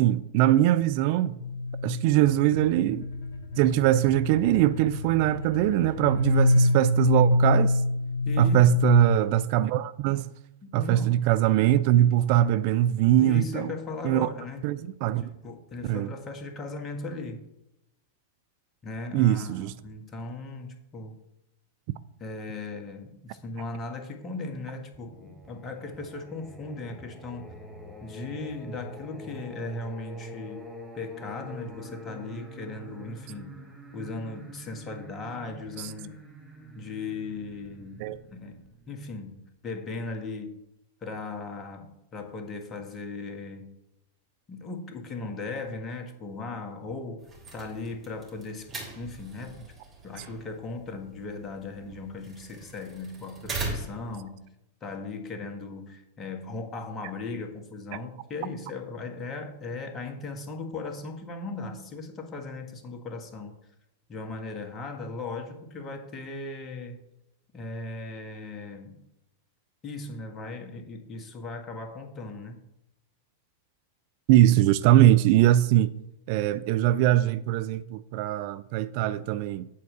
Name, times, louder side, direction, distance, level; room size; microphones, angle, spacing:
voice 1, 0.0-1.4 1.8-3.1 3.6-7.8 8.4-10.3 10.7-13.7 14.0-14.3 14.6-15.3 15.8-16.1 19.1-19.7 35.8-35.9 38.0-38.2 74.3-75.9 76.3-79.7, right 13 dB, 50° right, 0.4 m, -22 dB
sound 1, 1.4-9.2, left 3 dB, 65° left, 1.3 m, -26 dB
voice 2, 8.2-8.8 10.6-11.1 13.2-14.7 15.2-17.4 18.8-21.2 22.2-27.5 28.0-30.7 30.9-33.7 33.9-36.1 36.7-38.6 38.9-40.6 41.0-43.7 44.5-47.2 47.5-48.7 48.9-49.7 50.0-54.4 54.8-63.6 64.1-67.0 67.5-69.0 69.8-72.6, left 3 dB, 25° left, 1.6 m, -37 dB
Singing, 24.9-39.7, equal, 5° right, 1.4 m, -45 dB
sound 2, 47.2-54.2, right 2 dB, 25° right, 3.3 m, -40 dB
8.5 x 4.6 x 6.8 m
figure-of-eight pair, 95°, 0 cm